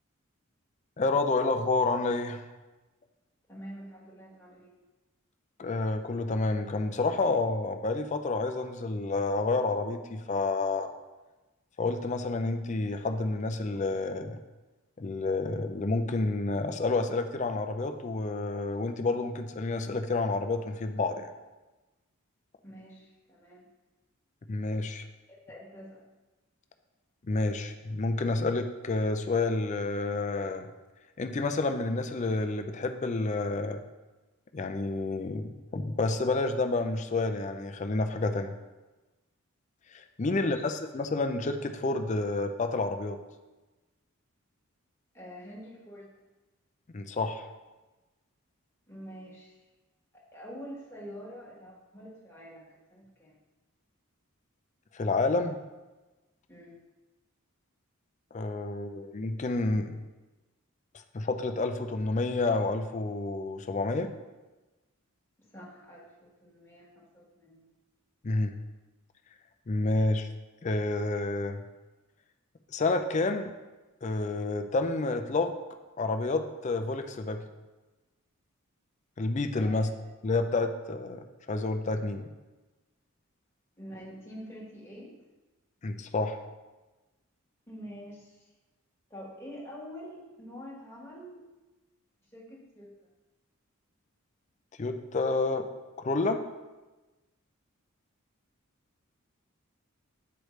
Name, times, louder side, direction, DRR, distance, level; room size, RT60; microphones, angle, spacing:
voice 1, 1.0-2.4 5.6-10.9 11.8-14.4 15.0-21.3 24.5-25.0 27.3-30.7 31.2-33.8 34.5-38.5 39.9-43.2 46.9-47.5 54.9-55.6 58.3-60.0 61.1-64.1 68.2-68.5 69.7-70.3 70.6-71.6 72.7-73.5 74.0-75.5 76.0-77.4 79.2-79.9 80.2-81.2 81.5-82.2 85.8-86.4 94.8-95.7 96.0-96.4, left 3 dB, 35° left, 7 dB, 0.4 m, -29 dB
voice 2, 3.5-4.7 22.6-23.7 25.3-26.0 40.3-40.7 45.1-46.1 48.9-49.6 50.1-53.3 56.5-56.8 65.4-67.7 79.6-80.1 83.8-85.1 87.7-88.5 89.1-91.4 92.3-92.9, equal, 10° left, -5 dB, 1.4 m, -46 dB
7.8 x 4.9 x 3.1 m, 1.2 s
head